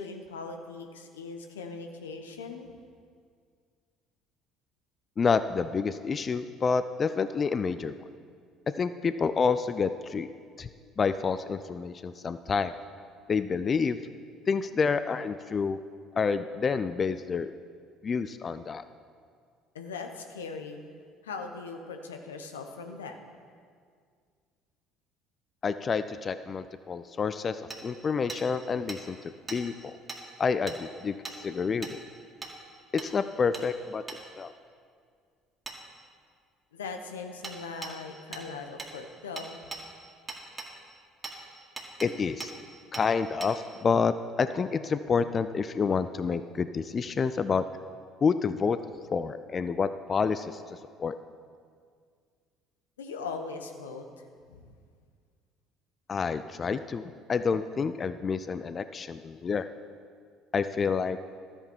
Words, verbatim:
in politics is communication. Not the biggest issue, but definitely a major one. I think people also get tricked by false information sometimes. They believe things that aren't true are then base their views on that. That's scary. How do you protect yourself from that? I try to check multiple sources of information and listen to people I ad- disagree with. It's not perfect, but it's helps. That seems like a lot of work, though. It is, kind of, but I think it's important if you want to make good decisions about who to vote for and what policies to support. Do you always vote? I try to. I don't think I've missed an election in here. I feel like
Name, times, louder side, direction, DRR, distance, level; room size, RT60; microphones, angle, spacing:
voice 1, 0.0-2.7 19.7-20.8 21.2-23.2 36.7-39.7 53.0-54.0 54.5-54.7, left 4 dB, 90° left, 5 dB, 0.8 m, -40 dB
voice 2, 5.2-7.9 8.8-10.3 10.6-10.7 11.0-12.7 13.3-14.0 14.5-15.8 16.2-17.5 18.0-18.8 25.6-29.2 29.5-29.7 30.4-31.2 31.4-32.0 32.9-34.0 34.4-34.5 42.0-42.5 42.9-47.6 48.2-48.8 49.1-50.6 51.0-51.1 56.1-59.7 60.5-61.2, left 5 dB, 35° left, 12 dB, 0.4 m, -28 dB
Hammer, 27.7-27.8 28.3-28.4 28.9-29.0 29.5-29.6 30.1-30.2 30.7-30.8 31.2-31.4 31.8-32.0 32.4-32.5 33.0-33.1 33.5-33.7 34.1-34.2 35.7-35.8 37.4-37.6 37.8-37.9 38.3-38.5 38.8-38.9 39.4-39.8 40.3-40.7 41.2-41.4 41.8-42.1 42.4-42.5 42.9-43.1 43.4-43.5, right 3 dB, 20° right, 2.0 m, -39 dB
12.5 x 8.8 x 4.5 m, 2.1 s
hypercardioid pair, 65°, 0 cm